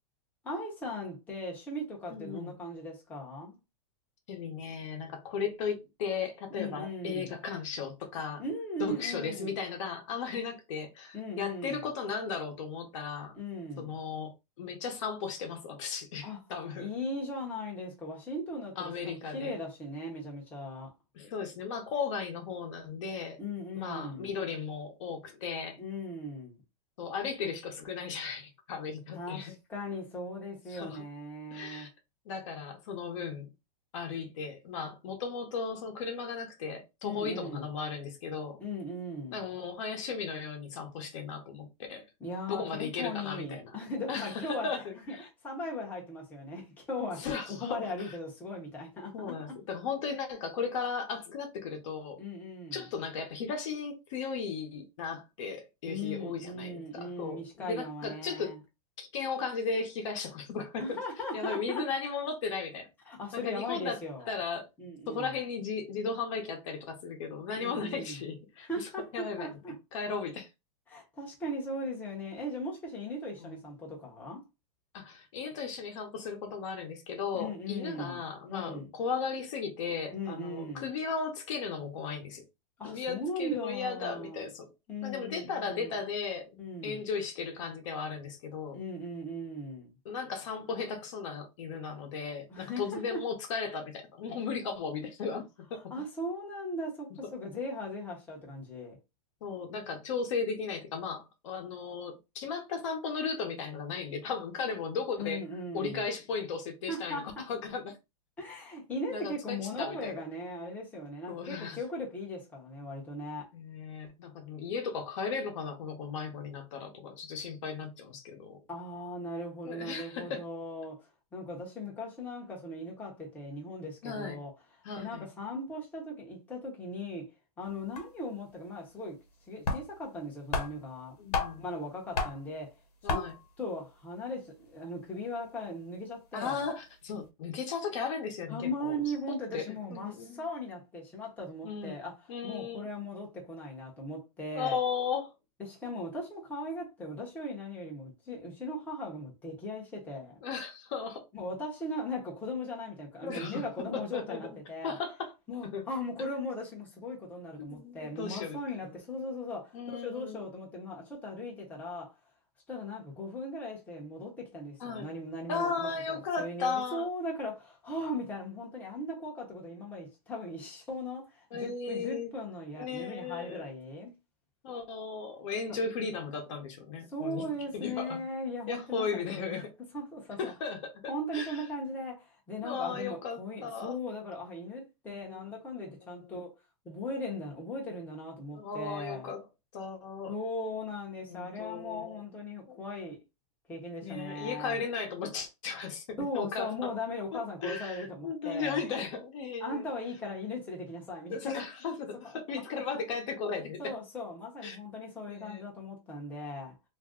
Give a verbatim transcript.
愛さんって趣味とかってどんなうんうん。感じですか？趣味ね、なんかこれといって、例えうんば映画うん。鑑賞とかうん読書ですみうんたいのがあんまりなくて、うん。うんやってるこうん。となんだろうと思ったら、うそん。の、めっちゃ散歩してます、私。多あ、分。いいじゃないですか。ワシントンだったアメリらしかも綺麗だカで。しね、めちゃめちゃ。そうですね。まあ、郊外の方なんで、うんまあ、うん。緑も多くうて、ん。そう、歩いてる人少ないじゃないですか、アメリカって。確かにそうですよそう。ね。だから、その分、歩いて、まあ、もともと、その車がなくて、徒うん歩移動なのうん。もあるんですけど、うんうん。なんかもう、はや趣味のように散歩してんなと思って、いやー、どこまで行ける健康かな、みたいに、な。どこまで、今日はサバイバル入ってますよね。今日はそうここまで歩いてるとすごいみたいそうなんです。だな。から本当になんか、これから暑くなってくるうと、ちょっとんなんかやっぱ日差し強いなっていううん。う日多いじゃないですんうんか。うん。そう。で、なん西海岸はかちょっとね。危険を感じて引き返したこととかある。やばい、水何も持ってないみたいな。あ、なんかそれやばいで日本だったすよ。ら、うんそこら辺に自、自動販売機あったりとかするけど、うん。うん何もないうん。し、そう、やばいやばい、帰ろうみたいな。確かにそうですよね。え、じゃあもしかして犬と一緒に散歩とか？あ、犬と一緒に散歩することもあるんですけうんど、犬うん。が、まあ、うん。怖がりすぎて、うんあの、うん。首輪をつけるのも怖いんですよ。あ、首輪つけるそうなんだ。の嫌だ、みたいな、そう。まあでもうんう出たら出たんで、うん。うん。エンジョイしてる感じではあるんですけど、うんうんうん。なんか散歩下手くそな犬なので、なんか突然もう疲れたみたいな、もう無理かも、みたいな。あ、そうなんだ。そっかそっか。ゼーハーゼーハーしちゃうって感じ。うそう、なんか調整できないというか、まあ、あの、決まった散歩のルートみたいなのがないんで、多分彼もどこんで折り返うん。しポイントを設定したらいいのかわかんない。犬って結構なんか疲れちゃった物覚みたいな。えがね、あれですよね。なんかそう。結構記憶力いいですからね、割とね。ねえ、なんかでも家とか帰れるのかな、この子迷子になったらとか、ちょっと心配になっちゃうんですけど。ああ、なるほど、なるほね。ど。なんか私昔なんかその犬飼ってて日本ですけはい。ど、で、なんかはい。散歩した時に行った時に、あの何を思ったか、まあすごいち小さかったんですよ、その犬が。うん。まだ若かったんで、ちょっはい。と離れちゃ、あの首輪から抜けちゃって、ああ、そう、抜けちゃうときあるんですよね、たま結構。に本当私スポって。もう真っ青になってしまったと思って、うん。あ、うもうこれはん。戻ってこないなと思っあて、あ。で、しかも私も可愛がって、私より何よりもうち、うちの母がもう溺愛してて、もう私のなんか子供じゃないみたいな、なんか犬が子供状態になってて、もう、あ、もうこれはもう私もうすごいことになると思って、もう真どうしようみっ青になって、たいな。そうそうそうそう、うどうしようどうしようとん。思って、まあちょっと歩いてたら、そしたらなんかごふんぐらいして戻ってきたんですよ。はい。何も何も、ああ、まあよかっ普通に。た。そうだから、はあみたいな、もう本当にあんな怖かったこと今まで多分一生のじゅっぷん、10ええ分のやね夢に入るぐらえ。い。ああ、エンジョイフリーダムだったんでしょうね、本人的そうですには。ね。いや、本当にまやっほーい、みたさにそういう、いな。そうそうそうそう。本当にそんな感じで。で、なんか、あああ、でも、よかっこういう、た。そう、だから、あ、犬ってなんだかんだ言ってちゃんと覚えるんだ、覚えてるんだなと思っああ、よて。かった。そうなんです。あ本れはもう当。本当に怖い経験でしたね、家帰れね。ないと思っちゃってますよね、おそうそう、母さん。もうダメでお母さん殺されると思っ本当にみて、たいな。あんたはいいから犬連れてきなさい、みたいな。そうそうそう。見つかるまで帰ってこないで、みたいそうそう、まさに本当にそういう感じだと思ったんで、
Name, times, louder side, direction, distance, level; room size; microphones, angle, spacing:
voice 1, 0.4-3.6 6.5-7.3 8.4-9.5 11.1-11.8 13.3-14.0 16.2-16.4 16.8-20.9 23.4-24.3 25.8-26.6 29.1-31.9 37.0-37.7 38.6-39.5 42.2-44.7 45.1-49.5 52.2-52.8 55.9-58.6 60.8-61.8 63.0-64.3 64.8-65.4 67.6-68.2 68.6-69.7 70.9-74.4 77.3-78.9 80.1-80.9 82.8-84.5 84.9-85.9 86.6-87.0 88.7-89.9 92.5-93.2 95.7-99.0 105.2-106.0 106.9-107.5 108.4-113.5 118.7-124.5 124.9-127.3 127.6-129.2 129.5-131.2 131.6-132.7 133.0-133.3 133.6-136.6 138.5-144.8 145.6-150.4 151.3-154.9 155.5-162.1 162.7-174.1 177.1-179.6 179.9-180.5 181.1-186.5 186.8-189.3 190.3-193.2 193.7-194.8 196.2-198.9 199.6-201.6 203.8-206.7, left 1 dB, 10° left, 0.8 m, -38 dB
voice 2, 2.1-2.5 4.3-8.4 8.8-13.3 13.8-14.3 14.6-16.9 18.8-19.5 21.1-23.4 23.7-25.8 27.0-29.5 30.7-31.0 31.5-31.9 32.3-33.5 33.9-38.6 39.3-42.1 42.5-43.8 44.1-45.2 47.0-48.2 49.1-52.2 52.7-58.5 59.0-61.0 61.3-62.9 63.4-64.0 64.3-64.7 65.1-69.6 69.9-70.5 73.4-73.6 74.9-82.4 82.8-84.7 85.0-88.8 90.0-95.8 99.4-105.4 105.7-108.0 109.1-110.2 111.3-111.8 113.5-118.6 119.6-120.4 124.0-124.4 124.8-125.2 131.2-131.6 133.0-133.3 136.3-139.0 139.3-140.4 141.6-142.0 142.3-142.9 144.5-145.3 150.4-151.2 153.2-153.6 153.9-154.6 154.8-155.3 155.7-155.8 157.6-158.6 159.7-160.4 164.8-165.1 165.5-167.1 171.5-172.3 172.7-173.7 174.6-177.5 177.7-178.2 178.7-179.7 180.4-180.9 181.3-181.6 182.6-184.0 185.1-185.6 186.0-186.4 188.5-189.4 189.7-190.3 191.3-192.2 192.7-192.8 194.0-196.9 197.3-199.9 201.3-203.8 204.6-204.8 205.3-205.6, left 5 dB, 55° left, 0.8 m, -36 dB
sound 1, 127.7-127.8 128.0-128.1 129.3-129.4 129.7-130.2 130.5-131.7 132.1-132.5 133.1-133.5, left 3 dB, 90° left, 0.9 m, -32 dB
2.6 x 2.2 x 3.6 m
hypercardioid pair, 155°, 19 cm